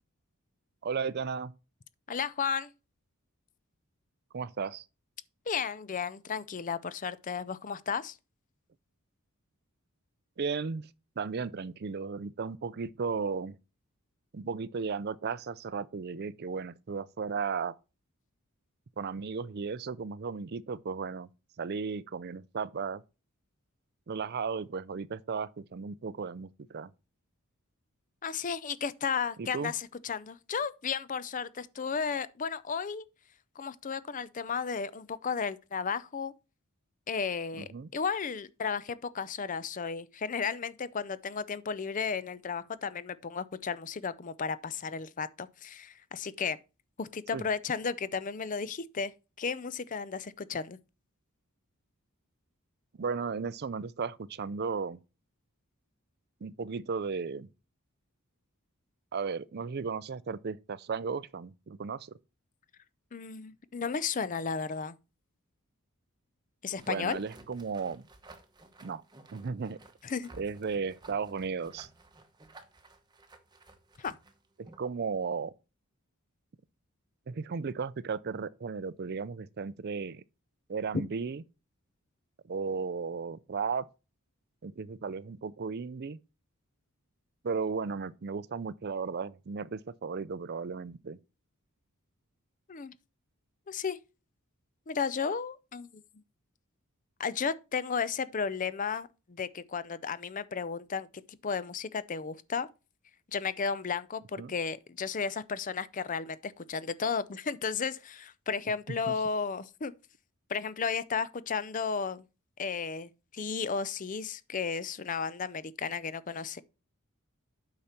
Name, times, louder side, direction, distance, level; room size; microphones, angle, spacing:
voice 1, 0.8-1.5 4.3-4.8 10.4-10.9 11.2-13.6 14.3-17.8 19.0-21.3 21.6-23.0 24.1-26.9 29.4-29.7 37.6-37.9 47.3-47.5 53.0-55.0 56.4-57.5 59.1-62.2 66.9-68.0 68.8-69.0 69.3-69.8 70.4-71.9 74.6-75.5 77.3-80.2 80.7-81.4 82.5-83.9 84.6-86.2 87.4-91.2 104.4-104.5 109.1-109.2, right 5 dB, 45° right, 0.4 m, -35 dB
voice 2, 2.1-2.7 5.5-8.2 28.2-33.1 33.6-36.3 37.1-46.6 47.0-49.1 49.4-50.8 63.1-65.0 66.6-67.2 70.0-70.3 74.0-74.2 92.7-92.9 93.7-94.0 94.9-96.0 97.2-102.7 103.3-109.9 110.5-112.2 112.6-116.6, left 5 dB, 35° left, 0.5 m, -34 dB
sound 1, 66.7-74.9, right 2 dB, 20° right, 1.0 m, -55 dB
8.5 x 5.8 x 4.3 m
head